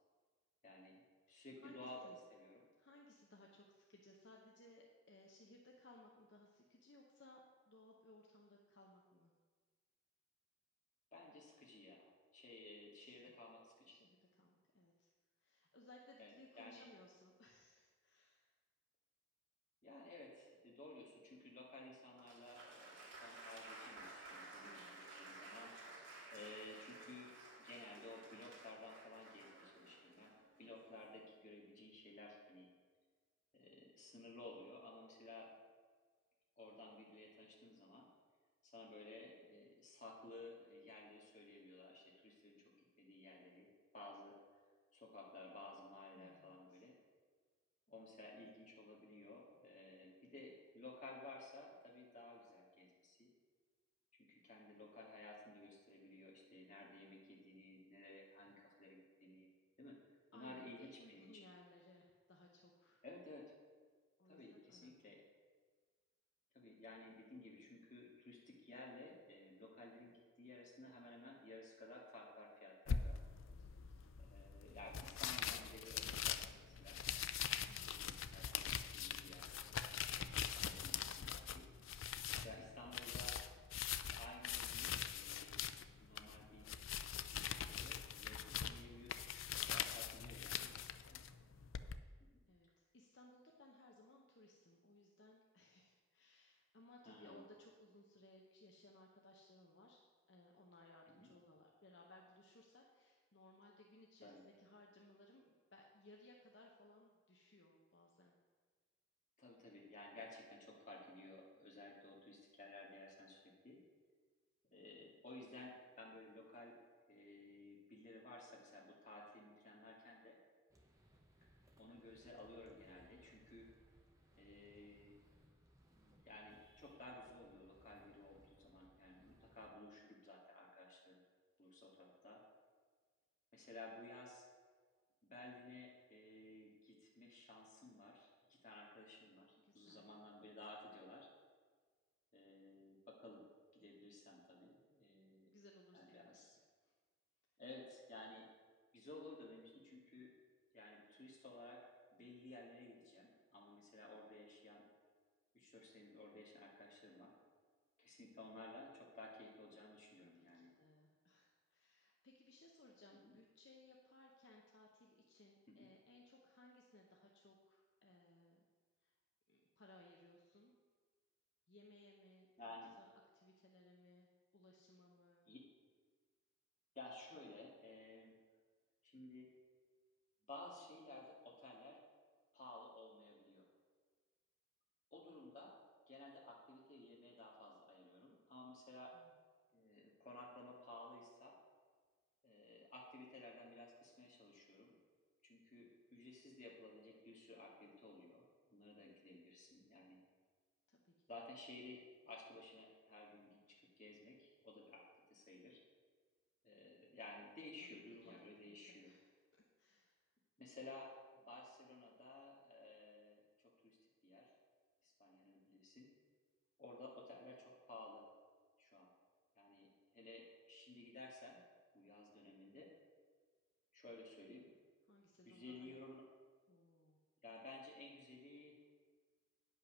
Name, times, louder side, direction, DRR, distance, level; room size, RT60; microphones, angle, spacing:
voice 1, 0.6-1.0 1.3-2.0 2.3-2.7 11.1-14.0 16.2-16.9 19.8-25.7 26.3-27.3 27.6-30.3 30.6-32.7 33.5-35.6 36.6-38.1 38.6-42.6 43.0-43.7 43.9-44.3 44.9-47.0 47.9-53.3 54.3-59.5 59.8-60.0 60.3-61.4 63.0-63.5 64.2-65.2 66.5-73.2 74.2-77.0 77.9-80.1 80.4-81.7 82.3-83.4 84.2-85.6 86.0-86.8 87.2-89.2 89.6-91.2 92.3-92.4 97.1-97.4 101.2-101.3 104.2-104.4 109.4-113.8 114.7-116.8 117.1-120.4 121.4-121.5 121.8-123.7 124.4-125.1 125.9-131.2 131.6-132.4 133.5-134.5 135.2-141.3 142.3-143.4 143.7-145.5 145.9-146.6 147.6-148.5 148.9-150.3 150.7-154.8 155.5-157.3 158.0-160.8 163.2-163.3 165.8-165.9 172.6-172.9 175.5-175.7 177.0-178.4 179.0-179.5 180.5-182.0 182.5-183.7 185.1-185.7 186.1-189.1 189.7-191.6 192.4-194.9 195.4-200.2 201.3-205.8 206.6-209.1 210.6-213.4 213.8-214.0 214.2-214.5 215.0-216.1 216.8-218.3 218.8-219.1 219.6-219.9 220.1-221.6 221.9-222.9 223.9-224.7 225.5-226.2 227.4-228.8, left 2 dB, 40° left, -2 dB, 1.9 m, -56 dB
voice 2, 1.3-2.2 2.8-9.3 13.0-13.4 13.9-15.1 15.4-18.6 24.6-25.0 46.1-46.8 60.3-63.0 64.2-65.1 73.6-73.7 74.0-74.1 77.6-78.1 92.0-92.2 92.5-100.0 100.3-108.4 131.6-131.7 139.6-140.1 145.5-146.4 146.8-147.0 160.1-168.6 169.0-169.2 169.5-170.8 171.7-174.3 174.5-175.5 189.1-189.4 200.9-201.1 207.9-210.3 225.1-225.9 226.7-227.2, left 2 dB, 60° left, 0 dB, 0.8 m, -64 dB
Applause, 22.2-31.1, right 2 dB, 70° right, 2.4 m, -56 dB
sound 1, 72.9-92.0, left 8 dB, 85° left, 0.4 m, -43 dB
sound 2, 120.7-129.7, equal, 15° right, 0.9 m, -70 dB
9.6 x 5.5 x 6.2 m, 1.5 s
head